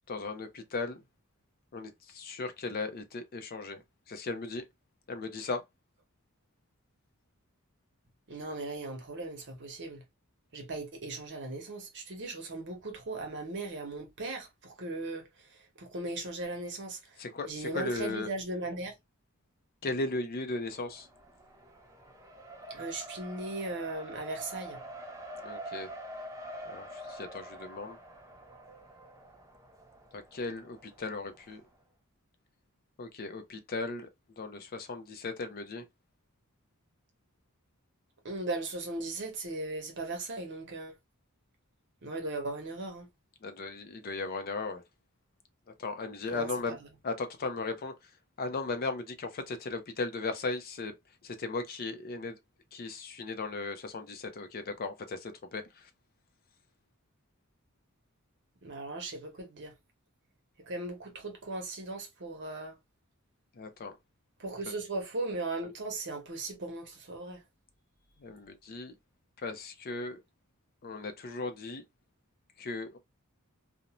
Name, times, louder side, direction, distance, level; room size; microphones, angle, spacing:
voice 1, 0.1-1.0 1.7-4.6 5.1-5.6 17.2-18.3 19.8-21.1 25.4-25.9 26.7-28.0 30.1-31.6 33.0-34.1 34.4-35.8 43.4-44.8 45.8-46.8 47.0-47.9 48.4-50.9 51.2-52.4 52.7-55.9 63.6-64.0 68.2-69.0 69.4-70.2 70.8-71.8 72.6-73.0, left 3 dB, 45° left, 0.4 m, -37 dB
voice 2, 8.3-10.0 10.5-18.9 22.7-24.8 38.2-40.9 42.0-43.1 46.3-46.8 58.6-59.7 60.6-62.8 64.4-67.4, right 2 dB, 55° right, 0.9 m, -38 dB
Race car auto racing, 20.6-31.6, right 1 dB, 15° right, 0.5 m, -46 dB
2.5 x 2.1 x 2.9 m
head